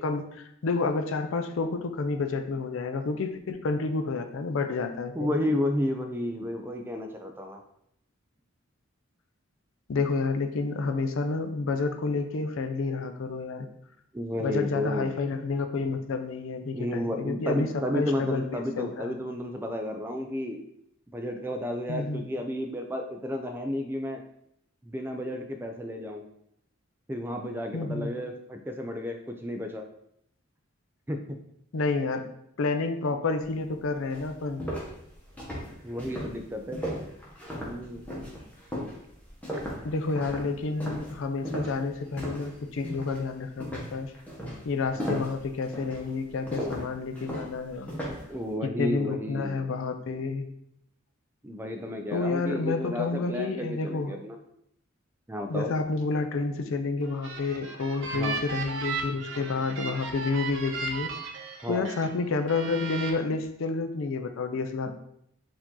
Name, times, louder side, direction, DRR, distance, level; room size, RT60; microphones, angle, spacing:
voice 1, 0.0-5.3 9.9-13.7 14.4-19.1 21.9-22.2 27.7-28.1 31.7-32.2 32.6-34.6 39.8-44.1 44.7-47.9 48.6-50.5 52.1-54.1 55.5-61.1 61.7-64.9, left 3 dB, 70° left, 7 dB, 0.4 m, -30 dB
voice 2, 5.1-7.6 14.1-15.1 16.7-20.6 21.1-24.2 24.8-26.2 27.1-29.8 31.1-31.4 35.8-36.8 37.6-38.0 45.0-45.2 48.3-49.7 51.4-54.4 55.3-55.7 58.1-58.4 61.6-61.9, left 1 dB, 10° right, 4 dB, 0.3 m, -32 dB
sound 1, 33.6-33.7 34.1-42.5 42.8-43.2 43.6-48.3, equal, 5° left, 0.9 m, -36 dB
sound 2, 57.0-62.1 62.5-63.1, right 4 dB, 60° right, 0.6 m, -36 dB
4.8 x 2.7 x 3.7 m, 0.74 s
head